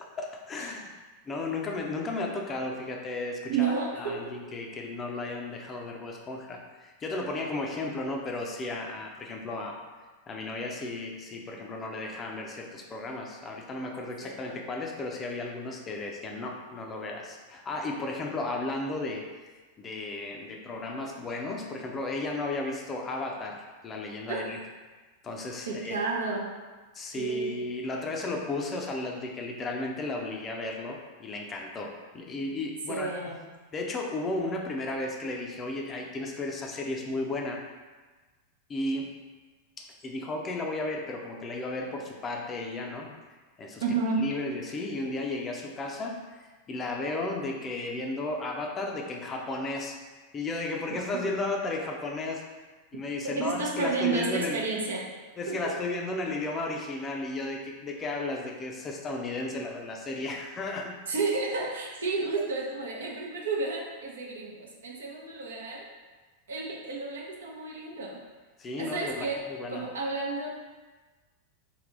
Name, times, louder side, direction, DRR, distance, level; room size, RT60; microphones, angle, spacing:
voice 1, 0.2-0.9 1.2-9.8 10.3-19.2 19.8-24.6 25.2-26.0 26.9-33.1 33.7-37.6 38.7-39.1 39.8-43.1 43.6-43.8 44.2-50.0 50.3-52.4 52.9-54.6 55.4-61.0 68.6-69.9, left 2 dB, 25° left, 1 dB, 0.5 m, -34 dB
voice 2, 3.5-4.2 14.2-14.6 24.3-24.4 25.7-26.5 27.1-27.6 32.9-33.4 43.8-44.2 50.9-51.0 53.2-55.0 55.5-55.7 61.1-65.8 66.5-68.2 68.8-70.5, right 4 dB, 65° right, -1 dB, 0.7 m, -31 dB
3.3 x 2.8 x 3.8 m, 1.3 s
figure-of-eight pair, 90°, 0 cm